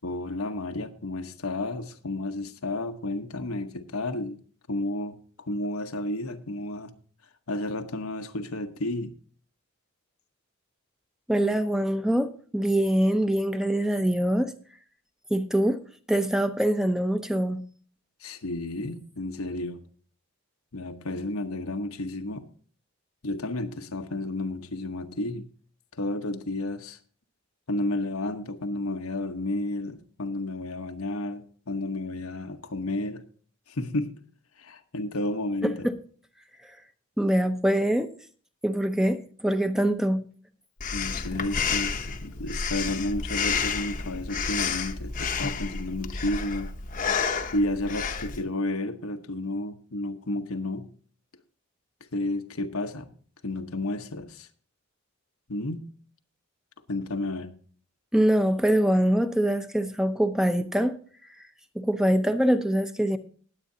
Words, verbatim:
Hola María, ¿cómo estás? ¿Cómo has estado? Cuéntame, ¿qué tal? ¿Cómo, cómo va esa vida? ¿Cómo va? Hace rato no escucho de ti. Hola Juanjo, bien, bien, gracias a Dios. ¿Y tú? Te he estado pensando mucho. Sí, en serio. Vea, pues me alegra muchísimo. Yo también te estaba pensando muchísimo a ti. Todos los días, cuando me levanto, cuando me voy a dormir, cuando me voy a bañar, cuando me voy a comer. En todo momento. Vea pues, ¿y por qué? ¿Por qué tanto? No sé, es que está dando muchas vueltas en mi cabeza últimamente, te estaba pensando muchísimo y hace rato te quiero ver, pero tú no, no, como que no. ¿Qué, qué pasa? Que no te muestras. ¿Mm? Cuéntame a ver. No, pues Juanjo, tú sabes que está ocupadita, ocupadita, pero tú sabes que siempre.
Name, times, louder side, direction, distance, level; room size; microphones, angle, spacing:
voice 1, 0.0-4.4 4.7-5.2 5.5-6.9 7.5-9.1 18.2-19.8 20.7-22.5 23.2-25.5 25.9-27.0 27.7-33.2 33.7-34.1 34.6-35.9 40.9-46.7 47.5-50.8 52.1-53.1 53.4-54.5 55.5-55.8 56.9-57.5, left 2 dB, 85° left, 1.1 m, -31 dB
voice 2, 11.3-14.5 15.3-15.8 16.1-17.6 35.6-36.0 37.2-38.1 38.6-40.2 58.1-61.0 61.7-63.2, right 1 dB, 5° right, 0.6 m, -24 dB
Breathing, 40.8-48.4, left 5 dB, 40° left, 0.8 m, -30 dB
20.0 x 8.4 x 2.8 m
head